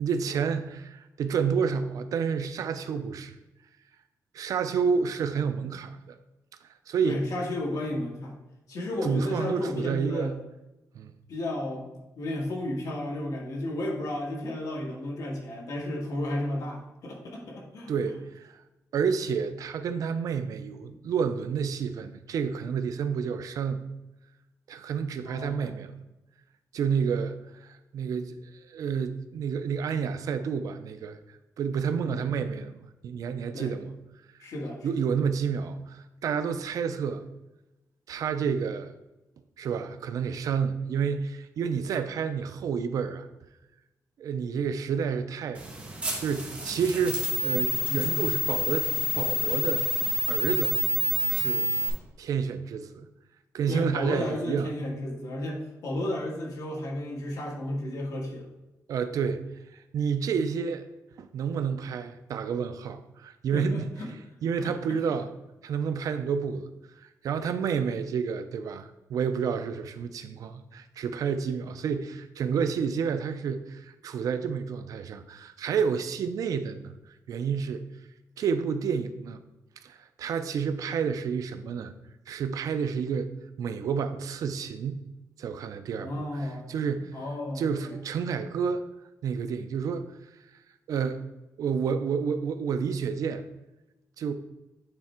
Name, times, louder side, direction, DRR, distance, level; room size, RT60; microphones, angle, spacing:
voice 1, 0.0-3.4 4.3-6.1 6.9-7.2 9.0-10.3 10.9-11.1 17.9-18.5 18.9-23.9 24.7-26.0 26.7-27.3 27.6-31.2 31.6-33.9 34.8-37.2 38.1-38.9 39.6-43.3 44.2-45.6 46.2-48.9 49.1-49.9 50.3-50.8 51.3-51.7 52.2-53.1 53.5-54.7 58.9-59.4 59.9-60.8 61.2-63.9 64.4-65.3 65.6-66.7 67.2-76.9 77.3-77.8 78.4-79.4 79.8-81.9 82.3-83.3 83.6-85.0 85.4-86.3 86.7-87.2 87.6-88.8 89.2-90.1 90.9-91.2 91.6-93.4 94.2-94.3, right 6 dB, 70° right, 9 dB, 0.5 m, -29 dB
voice 2, 7.0-8.3 8.7-10.4 11.3-18.0 20.9-21.0 25.2-25.8 32.0-32.2 33.5-33.7 34.4-35.0 53.7-58.5 63.5-64.1 64.6-64.7 86.0-88.0, left 1 dB, 70° left, -1 dB, 1.7 m, -33 dB
sound 1, 45.6-51.9, left 1 dB, 20° right, 1.3 m, -28 dB
8.8 x 3.5 x 4.4 m, 0.98 s
wide cardioid pair, 165°, 6 cm